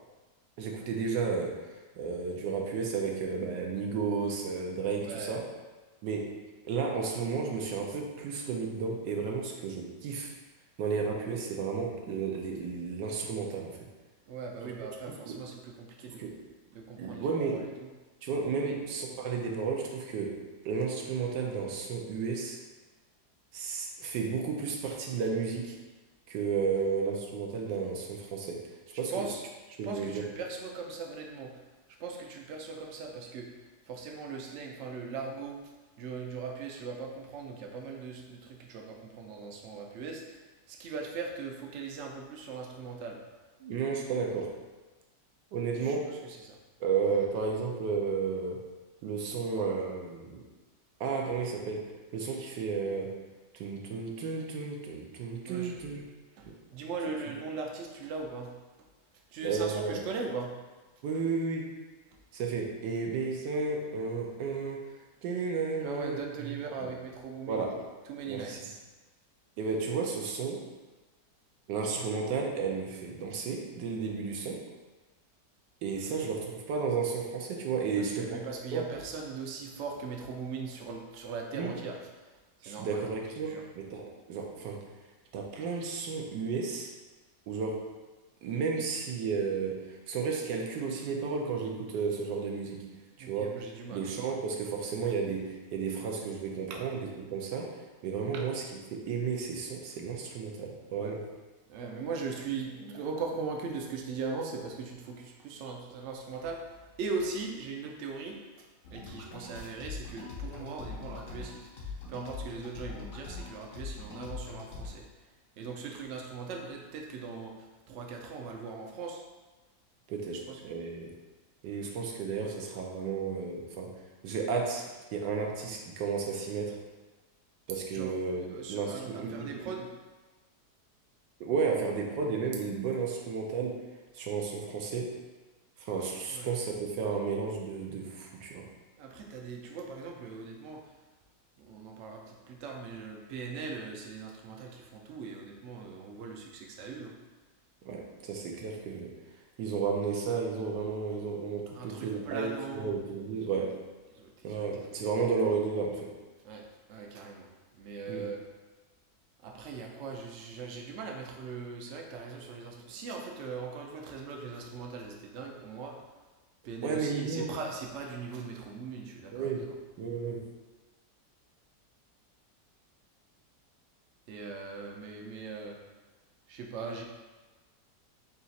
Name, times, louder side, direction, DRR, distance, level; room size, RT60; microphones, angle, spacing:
voice 1, 0.6-1.6 2.0-5.4 6.0-6.4 6.6-10.3 10.8-13.8 15.1-15.4 16.1-16.4 17.0-17.7 18.2-22.6 23.5-25.8 26.3-28.6 29.0-29.1 29.8-30.3 43.6-44.5 45.5-46.1 46.8-48.6 49.0-50.4 51.0-53.2 53.5-56.0 56.5-56.6 59.4-60.0 61.0-61.7 62.3-64.8 65.2-66.9 67.5-67.8 68.3-68.6 69.6-70.6 71.7-74.6 75.8-78.4 78.7-78.9 81.5-81.7 82.6-84.8 85.3-86.9 87.5-87.9 88.4-92.9 93.2-93.6 93.9-98.6 98.9-101.2 120.1-121.1 121.6-123.9 124.2-126.8 127.7-129.7 131.4-133.8 134.1-135.2 135.8-138.7 147.8-149.1 149.6-153.8 154.4-156.1 158.1-158.3 166.8-167.5 169.3-169.7 170.0-170.5, right 5 dB, 90° right, 1 dB, 1.3 m, -33 dB
voice 2, 5.0-5.4 14.3-16.2 16.7-17.9 18.6-19.2 29.1-31.5 32.0-33.5 33.9-35.6 36.0-43.2 45.8-46.0 46.2-46.6 55.4-56.0 56.4-58.5 59.3-60.5 65.8-67.7 68.1-68.8 78.0-82.0 82.6-83.0 83.4-83.7 93.2-94.1 96.7-96.8 98.3-98.4 101.0-101.1 101.7-115.0 115.6-117.5 117.9-119.2 120.5-120.6 127.9-129.9 136.3-136.5 139.0-140.8 141.6-147.1 151.7-152.9 153.4-153.5 154.1-154.7 155.1-155.2 156.4-157.5 157.7-158.4 159.4-166.0 166.6-169.5 174.3-175.8 176.5-177.0, right 4 dB, 70° right, 1 dB, 0.7 m, -40 dB
sound 1, 108.8-114.9, left 4 dB, 60° left, 1.0 m, -42 dB
4.1 x 2.4 x 3.9 m, 1.2 s
omnidirectional pair, 1.8 m